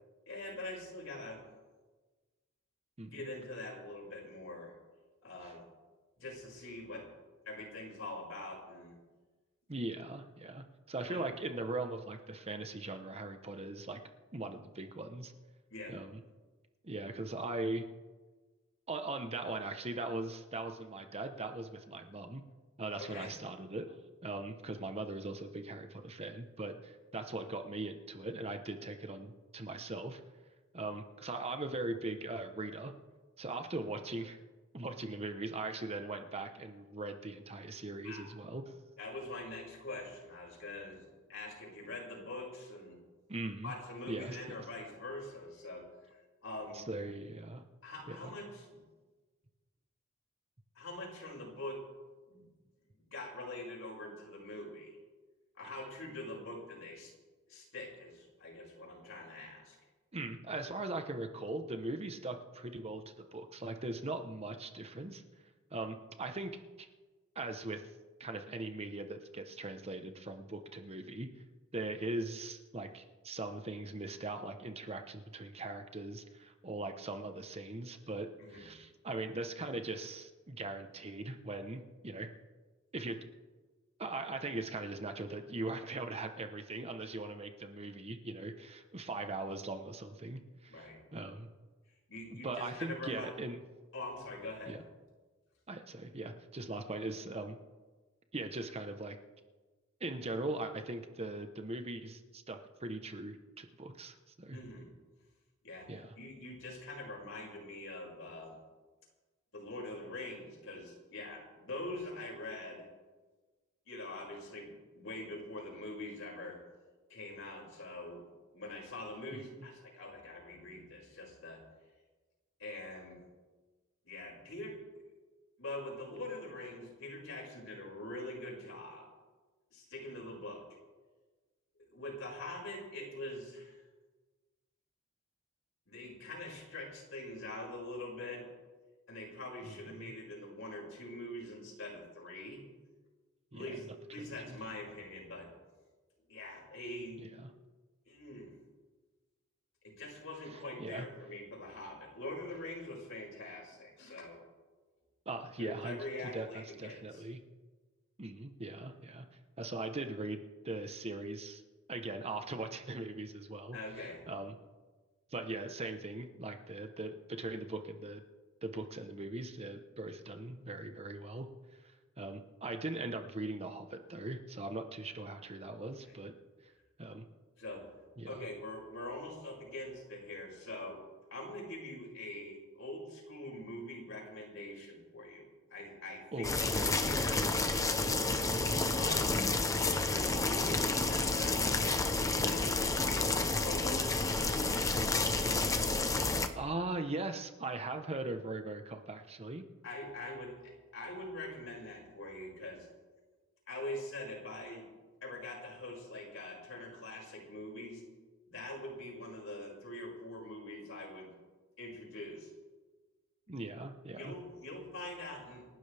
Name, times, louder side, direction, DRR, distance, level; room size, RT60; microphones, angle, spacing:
voice 1, 0.3-1.4 3.0-4.7 5.2-5.6 6.2-7.1 7.4-8.9 11.1-11.3 15.7-16.0 23.0-23.4 38.0-38.2 39.0-43.0 43.6-46.8 47.8-48.8 50.7-51.8 52.3-52.4 52.9-55.0 55.6-57.1 57.5-59.8 78.4-78.7 90.7-91.0 92.1-93.3 93.9-94.8 104.5-104.9 105.6-108.5 109.5-112.9 113.9-116.6 117.1-118.2 118.5-121.6 122.6-123.2 124.0-124.8 125.6-129.1 129.7-130.6 131.9-133.8 135.9-138.5 139.1-142.6 143.5-145.5 146.3-147.3 148.1-148.5 149.8-154.4 155.6-157.2 163.7-164.2 176.1-176.2 177.6-177.9 178.3-181.0 181.3-187.9 188.9-189.4 190.1-194.4 199.8-202.9 203.7-204.9 205.2-208.0 208.5-211.4 211.8-212.5 214.1-215.7, left 2 dB, 70° left, -3 dB, 6.2 m, -44 dB
voice 2, 9.7-14.0 14.3-15.3 15.9-16.2 16.8-17.9 18.9-22.4 22.8-30.2 30.7-32.9 33.4-34.4 34.7-38.8 43.3-43.7 44.1-44.4 46.7-47.6 48.1-48.3 60.1-65.2 65.7-66.9 67.3-67.8 68.2-71.3 71.7-82.3 82.9-83.2 84.0-91.5 92.4-93.6 94.7-94.8 95.7-97.6 98.3-99.2 100.0-104.6 105.9-106.1 139.6-140.1 143.5-143.8 144.5-144.6 147.4-147.5 150.5-151.1 155.3-156.0 156.3-157.4 158.2-159.2 159.6-161.6 161.9-164.6 165.3-168.2 168.6-171.5 172.2-176.3 176.6-176.7 177.0-177.3 178.2-178.4 186.3-186.6 186.9-187.5 188.5-188.9 196.6-199.6 213.5-214.3, right 2 dB, 30° right, 7 dB, 1.1 m, -40 dB
sound 1, 186.4-196.5, left 3 dB, 15° left, 1.0 m, -30 dB
29.0 x 12.5 x 3.5 m, 1.3 s
head